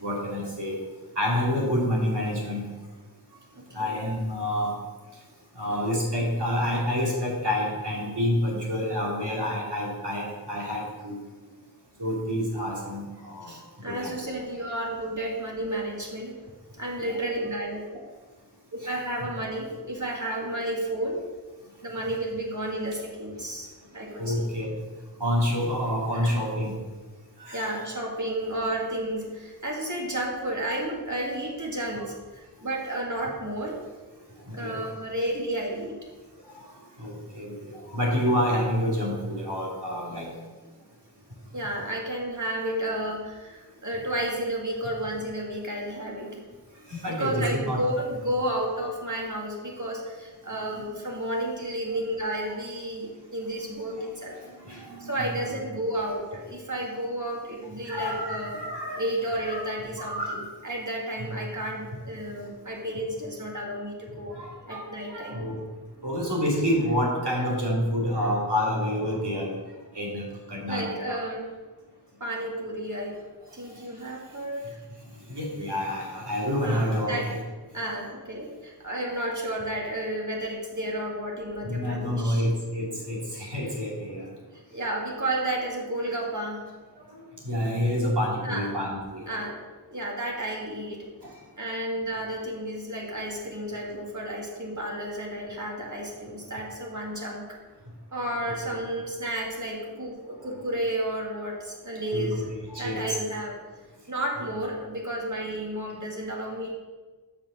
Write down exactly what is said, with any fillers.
what can I say? I have a good money management. I am uh, uh, respect. Uh, I, I respect time and being punctual uh, where I, I I I have to. So these are some uh, good As you habits. said, you are good at money management. I'm literally bad at that. If I have a money, if I have my phone, the money will be gone in a seconds. I could say. Okay. On show uh, on shopping. Yeah, shopping or things. As you said, junk food. I I eat the junks, but uh, not more. Okay. Uh, rarely I eat. Okay. But you are having a junk food or uh, like Yeah, I can have it uh, uh, twice in a week or once in a week. I'll have it but because this is I not don't go out of my house because um, from morning till evening I'll be in this work itself. So I doesn't go out. If I go out, it will be like uh, eight or eight thirty something. At that time, I can't. Uh, my parents does not allow me to go at night time. oh. Okay, so basically what kind of junk food uh, are available there in Like Karnataka? uh, pani puri. I think you have heard. Yeah, yeah, I- everyone heard of That it. ah okay. I am not sure that uh, whether it's there or what in Madhya No, no, no, Pradesh. it's it's it's it's here. Yeah, we call that as a golgappa. Yeah, here is a pani puri, Ah, pani puri. ah, yeah, that I eat. And the other thing is like ice creams. I go for ice cream parlors and I'll have the ice creams. That's a one chunk. Or some snacks like ku- kurkure or what's the Lays Kurkure, that chips. I'll have. Not more because my mom doesn't allow me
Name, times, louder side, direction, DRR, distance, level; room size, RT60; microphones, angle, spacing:
voice 1, 0.0-0.7 1.2-2.6 3.7-4.7 5.6-11.2 12.0-13.5 13.9-14.2 17.0-17.2 18.8-19.0 20.4-20.5 24.2-24.7 25.2-26.7 27.4-27.7 34.5-34.9 36.5-36.6 37.0-40.3 46.0-46.1 46.9-47.8 50.7-50.8 54.0-54.1 54.6-55.5 57.8-59.0 59.4-59.6 60.0-60.5 64.3-65.6 66.0-69.5 69.9-71.2 75.3-77.4 81.6-84.3 87.4-89.4 91.2-91.3 102.1-103.0, equal, 85° right, -3 dB, 2.6 m, -28 dB
voice 2, 3.6-4.0 13.4-16.4 16.8-18.0 18.7-21.2 21.8-24.5 26.2-26.4 27.5-33.8 34.5-36.0 41.5-46.4 47.1-54.4 55.0-58.6 59.0-64.4 64.7-65.4 70.7-71.5 72.2-73.2 73.5-74.8 76.6-77.3 77.7-82.5 83.6-83.7 84.5-86.7 88.4-88.8 89.3-89.6 89.9-91.1 91.6-97.6 98.1-102.5 102.8-103.6 104.1-106.7, right 1 dB, 45° right, -2 dB, 2.1 m, -32 dB
7.7 x 5.8 x 6.1 m, 1.3 s
wide cardioid pair, 40°, 40 cm